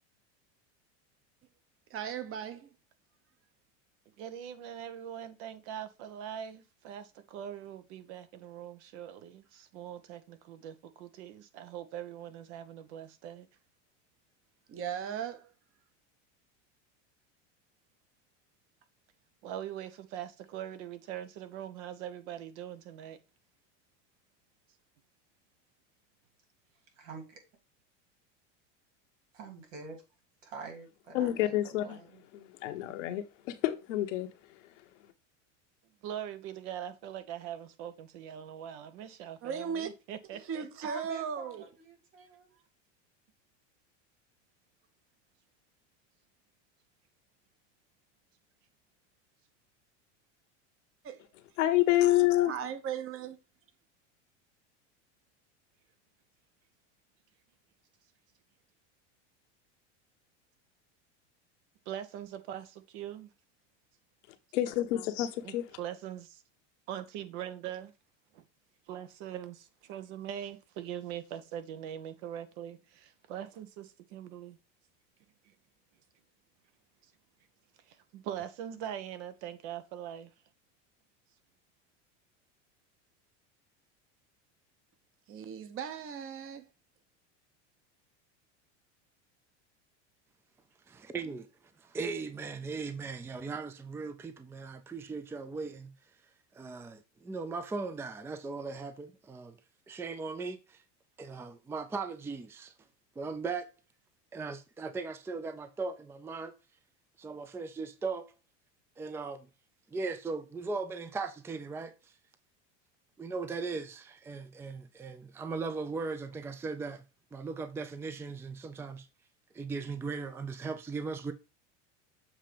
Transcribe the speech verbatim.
Hi, everybody. Good evening, everyone. Thank God for life. Pastor Corey will be back in the room shortly. Small technical difficulties. I hope everyone is having a blessed day. Yep. While we wait for Pastor Corey to return to the room, how's everybody doing tonight? I'm good. I'm good. Tired, but I'm I'm good as well. I know, right? I'm good. Glory be to God. I feel like I haven't spoken to y'all in a while. I miss y'all, we family. miss you too. Hi, Boo. Hi, Raylan. Blessings, Apostle Q. Peace and peace, Apostle Q. Blessings, Auntie Brenda. Blessings, Tresemme. Forgive me if I said your name incorrectly. Blessings, Sister Kimberly. Blessings, Diana. Thank God for life. He's back. Hey, amen, amen. Yo, y'all are some real people, man. I appreciate y'all waiting. Uh, you know, my phone died. That's all that happened. Um, shame on me, and uh, my apologies. But I'm back, and I, I think I still got my thought in my mind. So I'm gonna finish this thought. And um, yeah, so we've all been intoxicated, right? We know what that is. And and and I'm a lover of words. I think I said that. I look up definitions, and sometimes it gives me greater, under helps to give us great.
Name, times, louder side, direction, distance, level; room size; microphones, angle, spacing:
voice 1, 1.9-2.7 14.7-15.5 39.4-39.9 40.3-41.6 51.0-51.2 52.5-53.4 85.3-86.7, right 7 dB, 35° right, 1.0 m, -37 dB
voice 2, 4.2-13.5 19.4-23.2 36.0-40.7 61.9-63.3 65.4-66.4 66.9-67.9 68.3-68.4 68.9-74.6 75.5-75.6 77.9-80.3, right 10 dB, 65° right, 1.0 m, -42 dB
voice 3, 27.0-27.4 29.3-30.0 30.4-32.2 40.8-42.5, right 4 dB, 85° right, 2.7 m, -46 dB
voice 4, 31.1-31.9 32.6-34.3 51.6-52.5 64.5-65.6, left 14 dB, 80° left, 1.0 m, -27 dB
voice 5, 90.9-91.5 91.8-95.9 96.5-99.6 99.9-100.8 101.2-102.7 103.2-103.7 104.3-106.5 107.2-108.3 109.0-109.5 109.9-112.1 113.2-117.0 117.3-119.1 119.5-121.3, right 4 dB, 5° right, 0.4 m, -38 dB
7.3 x 2.9 x 5.1 m
supercardioid pair, 110°, 37 cm